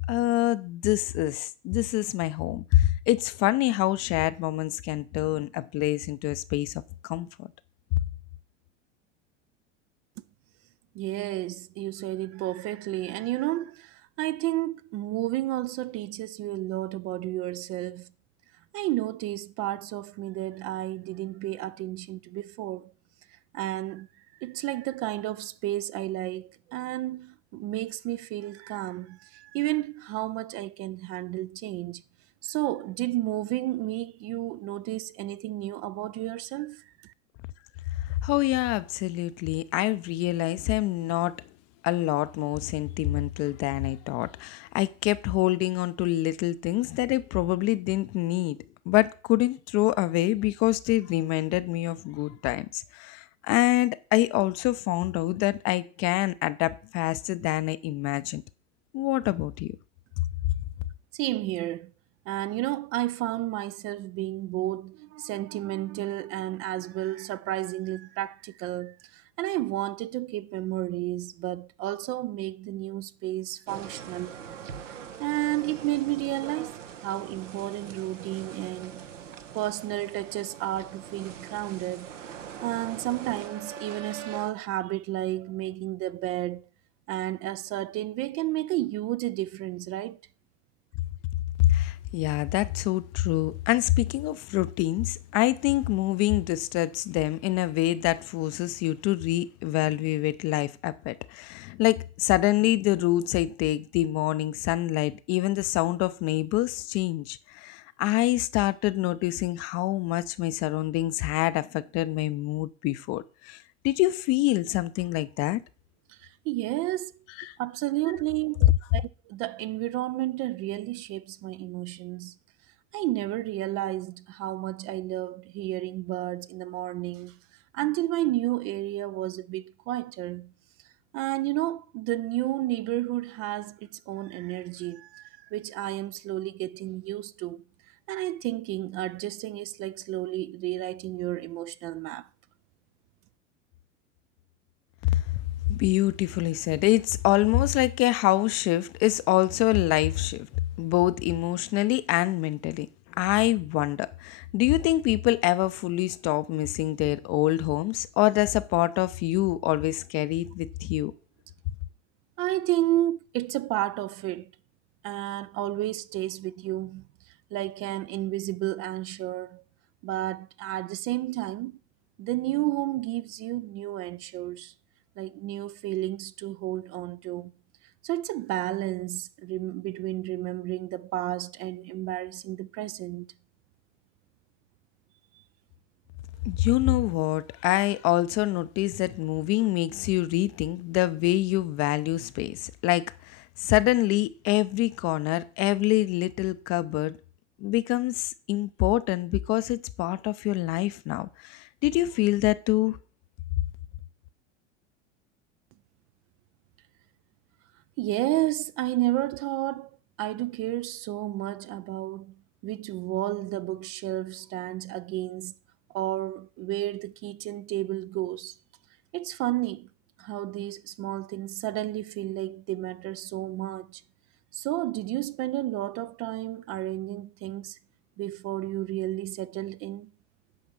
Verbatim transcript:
Uh, this is this is my home. It's funny how shared moments can turn a place into a space of comfort. Yes, you said it perfectly. And you know, I think moving also teaches you a lot about yourself. I noticed parts of me that I didn't pay attention to before. And it's like the kind of space I like and makes me feel calm, even how much I can handle change. So, did moving make you notice anything new about yourself? Oh yeah, absolutely. I realize I'm not a lot more sentimental than I thought. I kept holding on to little things that I probably didn't need but couldn't throw away because they reminded me of good times. And I also found out that I can adapt faster than I imagined. What about you? Same here. And you know, I found myself being both sentimental and as well surprisingly practical. And I wanted to keep memories but also make the new space functional. And it made me realize how important routine and personal touches are to feel grounded. And sometimes even a small habit like making the bed and a certain way can make a huge difference, right? Yeah, that's so true. And speaking of routines, I think moving disturbs them in a way that forces you to re-evaluate life a bit. Like suddenly the routes I take, the morning sunlight, even the sound of neighbors change. I started noticing how much my surroundings had affected my mood before. Did you feel something like that? Yes, absolutely. Like the environment really shapes my emotions. I never realized how much I loved hearing birds in the morning until my new area was a bit quieter. And you know, the new neighborhood has its own energy, which I am slowly getting used to. And I'm thinking adjusting is like slowly rewriting your emotional map. Beautifully said. It's almost like a house shift is also a life shift, both emotionally and mentally. I wonder, do you think people ever fully stop missing their old homes, or does a part of you always carry it with you? I think it's a part of it and always stays with you like an invisible anchor. But at the same time, the new home gives you new anchors, like new feelings to hold on to. So it's a balance rem- between remembering the past and embarrassing the present. You know what? I also noticed that moving makes you rethink the way you value space. Like, suddenly, every corner, every little cupboard becomes important because it's part of your life now. Did you feel that too? Yes, I never thought I do care so much about which wall the bookshelf stands against or where the kitchen table goes. It's funny how these small things suddenly feel like they matter so much. So, did you spend a lot of time arranging things before you really settled in?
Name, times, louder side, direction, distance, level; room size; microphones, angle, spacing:
voice 1, 0.1-7.5 7.9-8.0 38.2-41.5 41.8-48.6 48.9-58.4 58.9-59.8 91.6-115.6 117.5-117.6 145.0-150.5 150.8-161.1 186.4-197.2 197.6-203.0, left 17 dB, 45° left, 0.6 m, -26 dB
voice 2, 10.9-18.1 18.7-22.9 23.5-24.1 24.4-32.0 32.4-37.1 61.1-61.9 62.3-74.4 74.9-79.0 79.5-82.1 82.6-86.7 87.1-90.2 116.1-117.1 117.6-122.3 122.9-127.4 127.7-130.5 131.1-137.6 138.1-142.3 162.4-164.5 165.0-167.0 167.5-169.6 170.0-171.8 172.2-174.7 175.2-177.5 178.0-183.3 208.0-209.9 210.2-215.5 215.9-218.5 219.1-219.9 220.2-224.0 224.5-227.8 228.2-230.1, right 16 dB, 40° right, 0.5 m, -31 dB
sound 1, 73.7-84.5, right 8 dB, 80° right, 1.2 m, -42 dB
10.0 x 5.1 x 7.1 m
hypercardioid pair, 90°, 37 cm